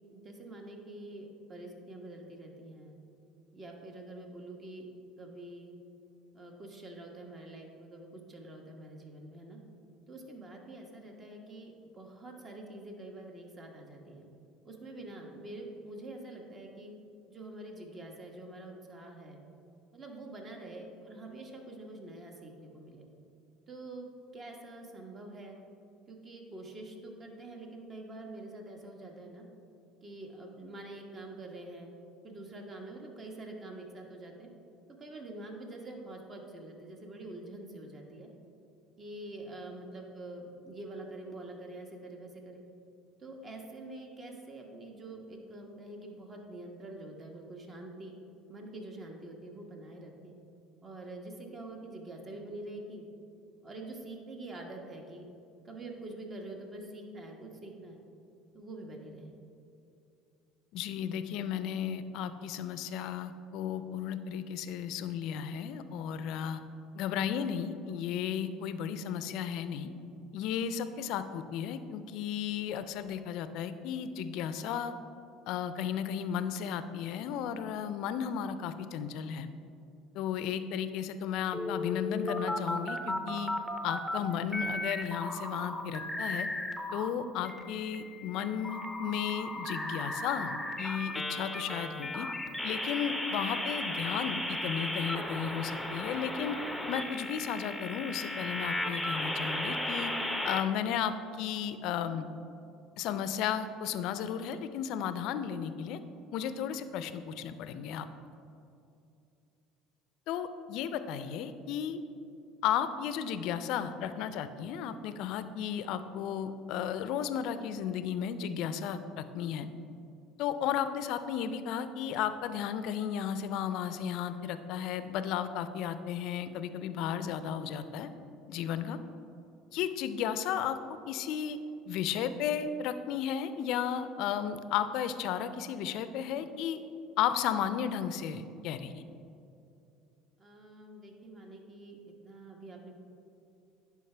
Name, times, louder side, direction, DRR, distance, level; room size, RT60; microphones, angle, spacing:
voice 1, 0.1-3.0 3.5-4.9 5.2-5.7 6.3-9.6 10.1-14.3 14.6-16.9 17.3-19.4 19.9-23.0 23.7-24.1 24.3-25.6 26.1-29.4 30.0-31.9 32.2-34.5 35.0-38.3 39.0-42.6 43.2-48.1 48.5-50.3 50.8-53.0 53.6-55.3 55.6-58.0 58.5-59.3 140.4-143.0, right 2 dB, 35° right, 2 dB, 1.3 m, -46 dB
voice 2, 60.7-66.6 67.0-69.9 70.3-74.9 75.5-79.5 80.2-83.5 83.8-86.5 86.9-92.3 92.6-96.6 96.9-100.1 100.4-102.3 103.0-106.0 106.3-108.1 110.3-112.0 112.6-119.7 120.4-128.1 128.5-129.0 129.7-131.6 131.9-136.8 137.2-139.0, left 8 dB, 65° left, 11 dB, 0.4 m, -34 dB
sound 1, 81.5-84.2 84.5-87.1 87.4-100.6, left 1 dB, ahead, 0.7 m, -35 dB
10.5 x 4.7 x 3.3 m, 2.6 s
supercardioid pair, 80°, 0 cm